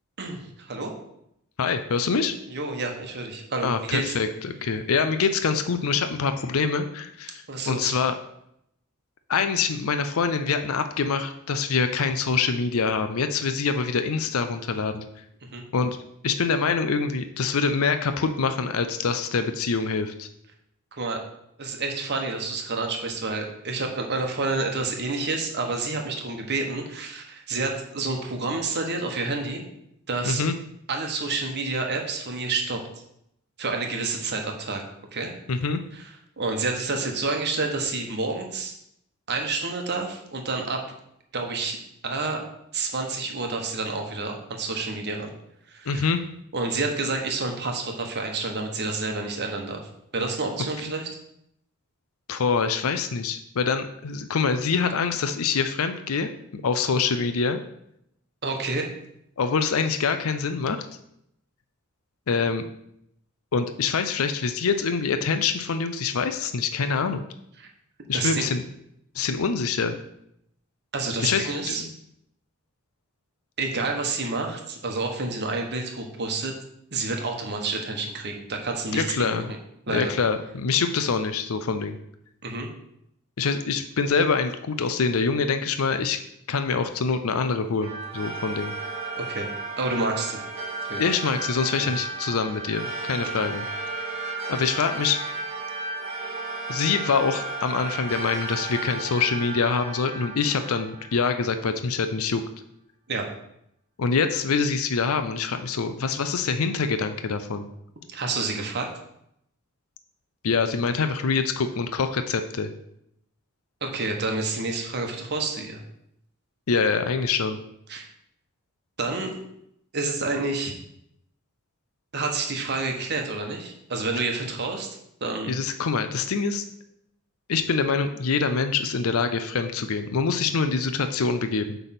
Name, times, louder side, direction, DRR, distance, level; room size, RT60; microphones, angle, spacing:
voice 1, 0.2-0.9 2.5-4.1 7.5-8.0 15.5-15.6 20.9-21.2 21.6-29.6 30.1-30.4 30.9-32.8 33.6-34.8 35.1-35.3 35.9-36.1 36.4-38.7 39.3-40.8 41.3-41.8 42.0-42.4 42.7-45.3 45.7-46.1 46.5-51.1 58.4-58.9 67.6-67.7 68.1-68.4 70.9-71.8 73.6-76.5 76.9-79.4 79.9-80.1 82.4-82.7 89.2-89.5 89.8-90.4 90.8-91.0 91.8-91.9 93.2-93.5 103.1-103.3 108.1-108.9 113.8-115.8 117.9-118.1 119.0-119.3 119.9-120.7 122.1-124.9 125.2-125.5, right 3 dB, 55° right, 2 dB, 1.2 m, -29 dB
voice 2, 1.6-2.3 3.6-7.3 7.7-8.1 9.3-15.1 15.7-16.0 16.2-20.3 30.2-30.5 35.5-35.8 45.9-46.2 52.3-57.6 59.4-60.9 62.3-62.7 63.5-67.2 68.1-68.6 69.1-70.0 71.2-71.9 78.9-79.5 79.9-82.0 83.4-86.2 86.5-88.7 91.0-93.6 94.5-95.2 96.7-102.4 104.0-107.7 110.4-112.7 116.7-117.6 125.5-126.6 127.5-131.8, left 5 dB, 85° left, 8 dB, 0.5 m, -25 dB
sound 1, 87.8-101.6, right 3 dB, 30° right, 1.3 m, -33 dB
8.1 x 3.5 x 5.9 m, 0.77 s
head